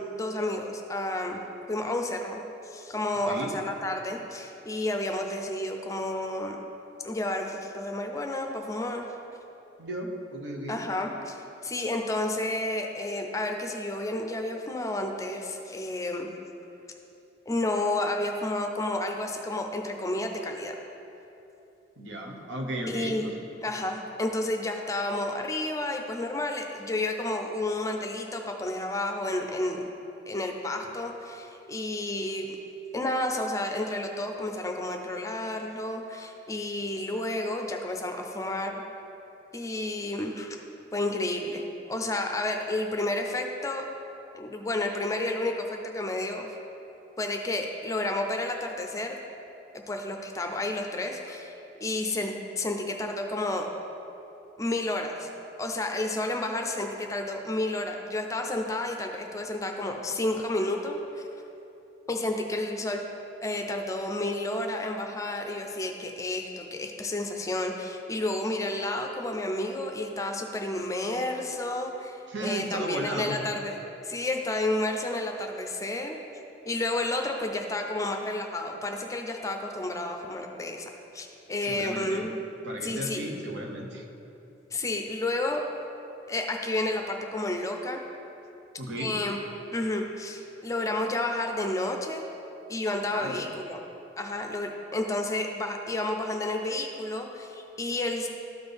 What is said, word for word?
dos amigos, uh, fuimos a un cerro, como a pasar la tarde, y habíamos decidido como llevar un poquito de marihuana para fumar. Yo, ok, ok. Ajá. Sí, entonces, eh, a ver que si yo ya, ya había fumado antes, eh, no había fumado como algo así como entre comillas de calidad. Ya, ok, ok. Y, ajá, entonces ya estábamos arriba y pues normal, yo llevé como un mantelito para poner abajo en, en, en el pasto y nada, o sea, entre los dos comenzaron como a enrolarlo y luego ya comenzamos a fumar y fue increíble. O sea, a ver, el primer efecto, bueno, el primer y el único efecto que me dio fue de que logramos ver el atardecer, pues los que estábamos ahí los tres, y sen- sentí que tardó como mil horas. O sea, el sol en bajar sentí que tardó mil horas. Yo estaba sentada y tal vez estuve sentada como cinco minutos y sentí que el sol eh, tardó mil horas en bajar y yo así de que esto, que esta sensación. Y luego miré al lado como a mi amigo y estaba súper inmerso, eh, también en el atardecer. Sí, estaba inmerso en el atardecer. Y luego el otro pues ya estaba como más relajado. Parece que él ya estaba acostumbrado a fumar de esa. Eh, Para que sí, sea así, sí. seguramente. Sí, luego eh, aquí viene la parte como loca. Ok. Eh, ujú, Logramos ya bajar de noche y yo andaba en vehículo. Ajá, lo- entonces ba- íbamos bajando en el vehículo y el,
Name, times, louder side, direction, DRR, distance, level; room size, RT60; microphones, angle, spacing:
voice 1, 0.0-1.4 1.7-6.6 7.0-9.1 10.7-16.3 17.5-20.7 22.9-23.3 23.6-29.8 30.3-32.5 32.9-38.8 39.5-40.6 40.9-43.8 44.3-46.5 47.2-49.2 49.9-53.7 54.6-55.3 55.6-61.3 62.1-63.0 63.4-73.8 74.0-76.2 76.7-82.4 82.8-83.2 84.7-85.6 86.3-88.0 89.0-89.4 89.7-92.2 92.7-93.8 94.2-98.3, left 2 dB, 20° left, 3 dB, 0.5 m, -31 dB
voice 2, 9.8-10.8 22.0-23.3 72.3-73.4 81.6-82.3 82.6-84.0 88.8-89.2 93.1-93.5, right 1 dB, 75° right, 1 dB, 1.0 m, -35 dB
13.0 x 4.3 x 3.4 m, 2.9 s
head